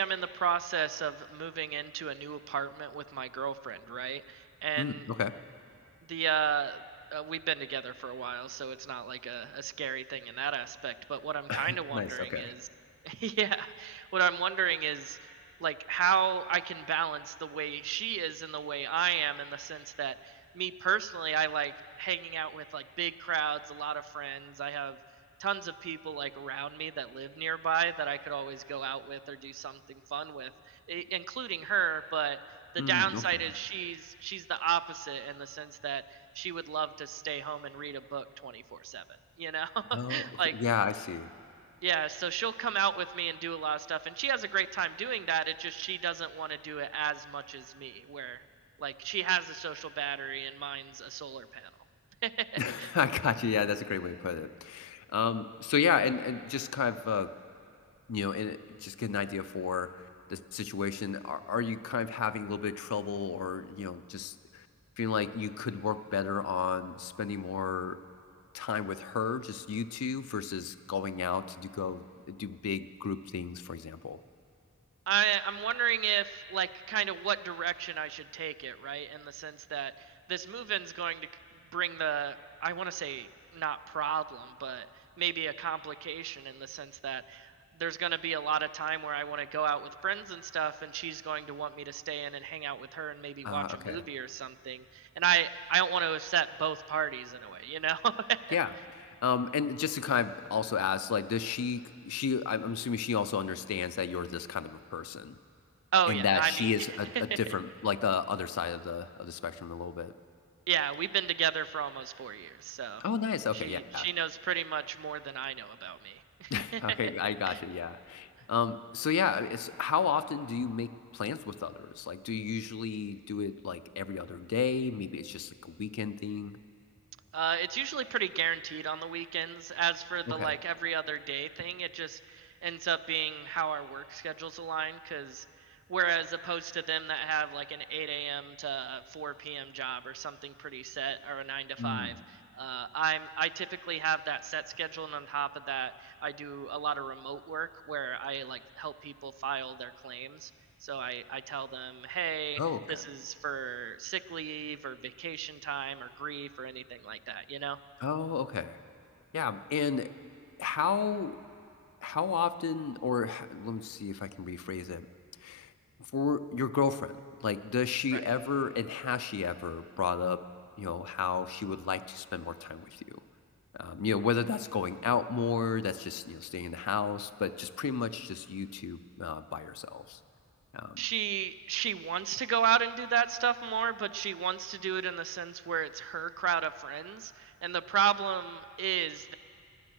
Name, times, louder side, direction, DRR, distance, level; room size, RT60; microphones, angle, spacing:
voice 1, 0.0-5.1 6.1-6.8 7.1-12.6 13.0-15.2 15.6-21.7 22.0-25.0 25.4-30.5 30.9-32.4 32.7-36.0 36.4-39.0 39.4-40.5 41.8-48.4 48.8-51.7 52.2-52.5 52.8-52.9 75.1-81.3 81.7-84.9 85.2-98.4 105.9-107.0 107.5-107.6 110.7-113.0 113.5-117.0 117.5-117.6 127.3-135.4 135.9-142.2 142.5-150.5 150.8-152.6 152.9-157.8 168.1-168.3 181.0-189.3, right 9 dB, 60° right, 17 dB, 0.3 m, -33 dB
voice 2, 4.8-5.4 11.5-12.5 32.8-33.2 39.9-40.2 40.5-41.3 52.6-57.3 58.1-59.9 60.3-64.6 65.0-68.0 68.5-74.2 93.4-94.0 98.5-98.7 99.2-105.4 106.1-110.1 113.0-114.1 116.5-126.6 130.4-130.5 141.8-142.2 152.6-153.0 158.0-158.8 159.3-160.1 160.6-161.4 162.0-165.1 165.4-165.7 166.1-170.4 170.8-173.1 173.8-180.2 180.7-181.0, left 7 dB, 85° left, 14 dB, 0.5 m, -32 dB
17.0 x 10.5 x 6.2 m, 2.5 s
head